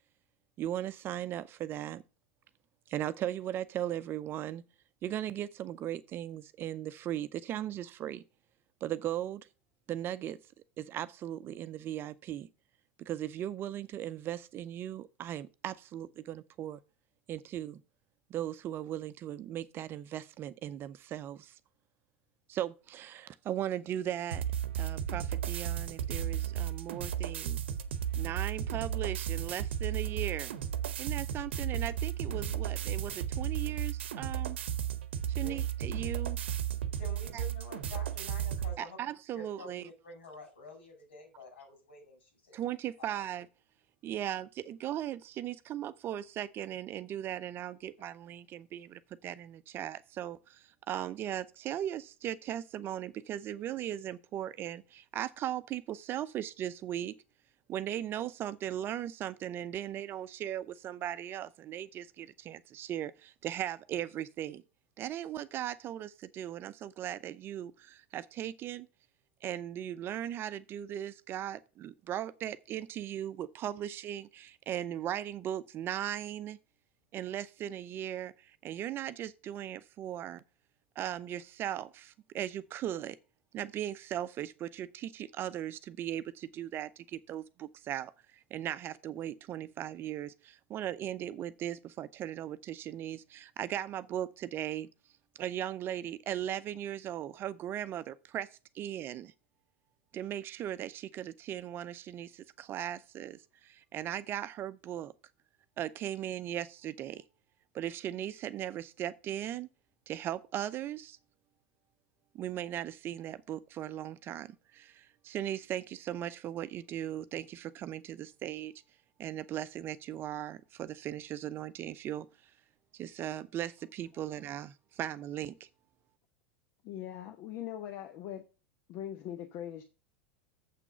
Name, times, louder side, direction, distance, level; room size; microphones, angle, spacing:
voice 1, 0.6-2.0 2.9-4.6 5.0-8.2 8.8-9.4 9.9-10.4 10.8-12.5 13.0-16.8 17.3-17.8 18.3-21.5 22.5-24.4 24.8-27.6 28.2-30.5 31.0-34.6 35.3-36.4 37.3-37.4 38.8-39.9 42.5-43.5 44.0-57.1 57.7-64.6 65.0-68.9 69.4-76.6 77.1-80.4 81.0-83.2 83.5-94.9 95.4-98.5 98.7-99.3 100.1-105.1 105.8-107.2 107.7-109.7 110.1-111.2 112.3-118.7 119.2-122.3 122.9-125.7, right 11 dB, 35° right, 0.6 m, -38 dB
sound 1, 24.3-38.8, right 9 dB, 70° right, 0.9 m, -34 dB
voice 2, 36.9-39.0 39.3-42.6 48.0-48.1, left 3 dB, 75° left, 4.9 m, -49 dB
voice 3, 126.8-128.4 128.9-129.8, left 11 dB, 50° left, 1.0 m, -41 dB
7.6 x 6.1 x 5.5 m
hypercardioid pair, 90°, 6 cm